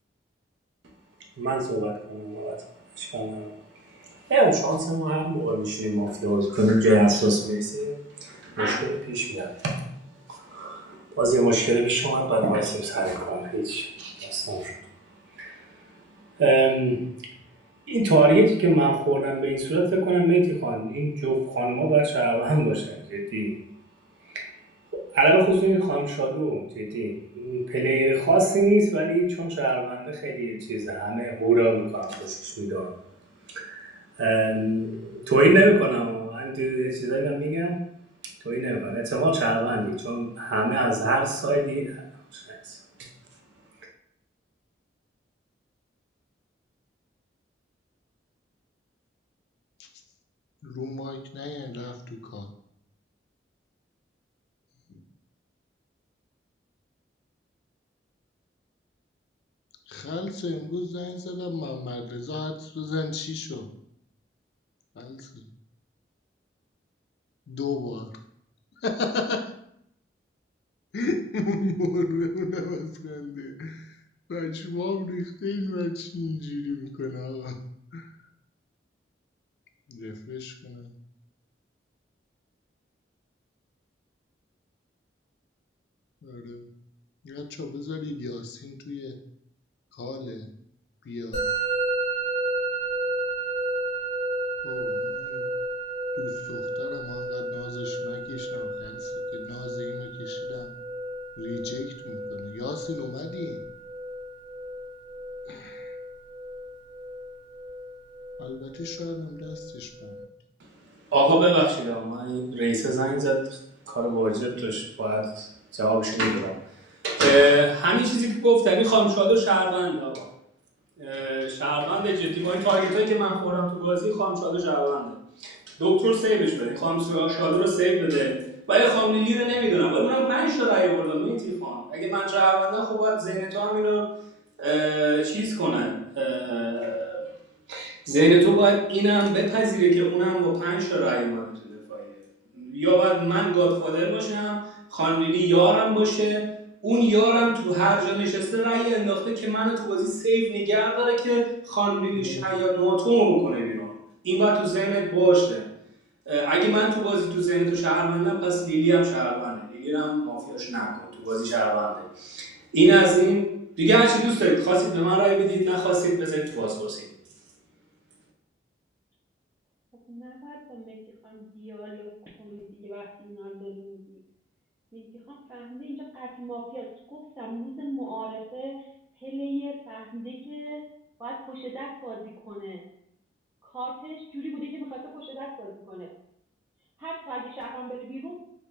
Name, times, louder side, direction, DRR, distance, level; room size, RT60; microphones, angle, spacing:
voice 1, 1.4-2.6 3.0-3.5 4.3-7.9 8.2-9.8 10.5-14.7 15.4-15.6 16.4-17.0 17.9-23.5 24.3-24.5 25.1-32.9 33.5-33.9 34.2-37.7 38.4-41.9 42.3-42.8 111.1-113.4 113.9-115.5 115.7-116.5 117.0-120.3 121.0-125.1 125.4-134.1 134.6-137.3 137.7-142.2 142.5-153.9 154.2-155.7 156.3-167.1, right 2 dB, 80° right, 0 dB, 0.5 m, -23 dB
voice 2, 50.6-52.5 54.9-55.0 59.9-63.7 65.0-65.4 67.5-68.1 68.8-69.5 70.9-74.0 74.3-77.6 77.9-78.1 79.9-80.9 86.2-86.7 87.2-89.2 89.9-90.5 91.0-91.4 94.6-95.5 96.2-100.7 101.4-103.6 105.5-106.0 108.4-110.1 152.1-152.4, left 3 dB, 65° left, 5 dB, 0.3 m, -33 dB
Musical instrument, 91.3-110.2, right 2 dB, 25° left, 0.7 m, -32 dB
voice 3, 170.1-171.0 171.2-172.1 172.4-174.2 174.9-178.9 179.2-180.8 181.2-182.8 183.6-186.1 187.0-188.4, right 1 dB, 15° right, -8 dB, 0.4 m, -38 dB
2.4 x 2.1 x 3.1 m, 0.71 s
head